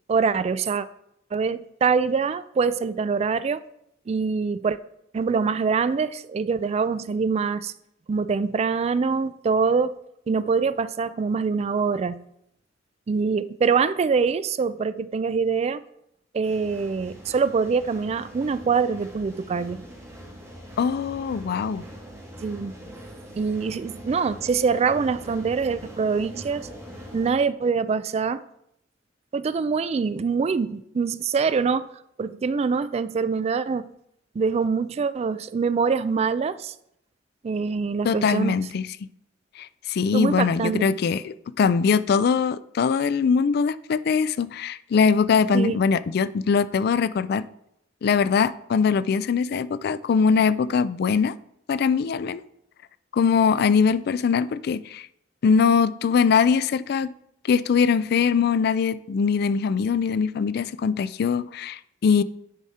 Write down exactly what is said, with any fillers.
horario, ¿sabes? Tal edad puede salir tal horario y, por ejemplo, los más grandes, ellos dejaban salir más como temprano, todo, y no podría pasar como más de una hora. Y, pero antes de eso, para que tengas idea, eh, solo podría caminar una cuadra después de tu calle. Oh, wow. Sí. Y si- no, se cerraban las fronteras de las provincias, nadie podía pasar. Fue todo muy, muy serio, ¿no? Porque tiene no, no, esta enfermedad dejó muchas memorias malas en las personas. Totalmente, sí. Fue Sí, muy bueno, yo impactante. creo que cambió todo, todo el mundo después de eso, la época de pandemia. Sí, Bueno, yo lo debo recordar, la verdad, cuando lo pienso en esa época, como una época buena para mí al menos, como a nivel personal, porque no tuve nadie cerca que estuviera enfermo, nadie, ni de mis amigos, ni de mi familia se contagió.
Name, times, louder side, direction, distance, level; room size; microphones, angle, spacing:
voice 1, 0.1-0.9 1.3-3.6 4.1-4.8 5.1-7.7 8.1-9.9 10.3-12.2 13.1-15.8 16.3-19.8 22.4-22.8 23.4-26.7 27.1-28.4 29.3-31.9 32.2-33.9 34.4-36.7 37.4-38.6 40.1-40.9 45.5-45.8, right 5 dB, 35° right, 0.3 m, -24 dB
sound 1, 16.4-27.3, equal, 15° right, 2.0 m, -42 dB
voice 2, 20.8-21.8 38.0-38.9 39.6-47.5 48.0-51.4 51.7-52.4 53.1-55.1 55.4-57.1 57.4-62.2, left 6 dB, 55° left, 0.3 m, -22 dB
10.0 x 4.9 x 4.2 m
head